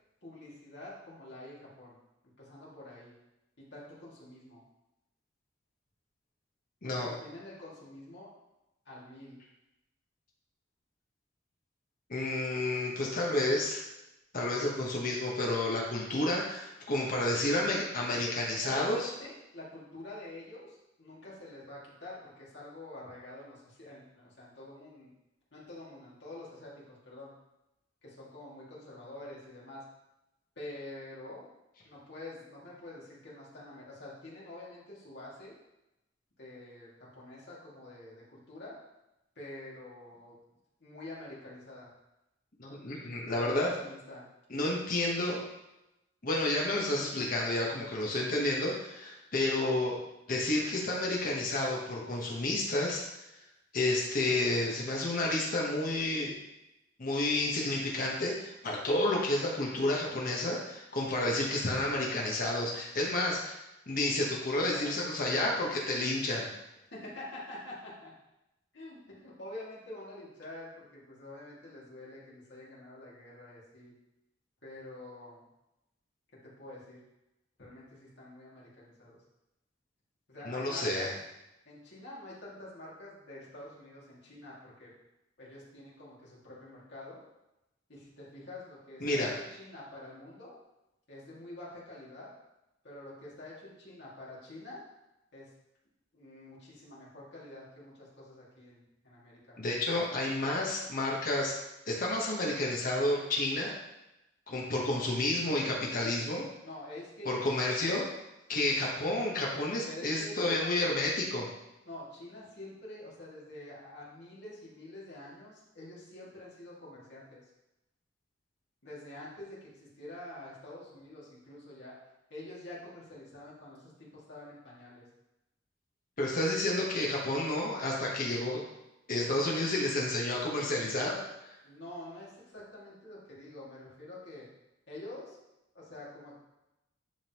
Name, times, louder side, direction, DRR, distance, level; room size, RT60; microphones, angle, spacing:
voice 1, 0.2-2.0 2.4-3.1 3.6-4.6 6.8-8.3 8.9-9.4 18.1-18.4 18.6-25.1 25.5-27.3 28.0-29.8 30.6-31.5 31.8-35.6 36.4-38.8 39.4-40.4 40.8-41.9 43.3-44.3 64.6-64.9 66.9-68.1 68.7-73.9 74.6-75.4 76.4-77.0 77.6-79.2 80.3-81.1 81.7-84.9 85.4-87.2 87.9-90.6 91.1-92.3 92.8-94.8 95.3-95.5 96.1-99.6 106.6-107.6 109.9-111.1 111.8-117.4 118.8-121.9 122.3-125.0 131.6-134.5 134.9-135.4 135.7-136.4, left 1 dB, 65° left, -6 dB, 2.2 m, -47 dB
voice 2, 12.1-13.8 14.3-19.0 42.6-43.7 44.5-45.4 46.2-50.0 50.3-53.0 53.7-56.3 57.0-63.5 63.9-66.5 80.5-81.1 89.0-89.3 99.6-101.6 101.9-103.7 104.5-106.4 107.2-108.0 108.5-111.5 126.2-128.7 129.1-131.2 131.4-131.5, left 1 dB, 50° left, -2 dB, 1.2 m, -30 dB
10.0 x 3.7 x 3.0 m, 0.93 s
head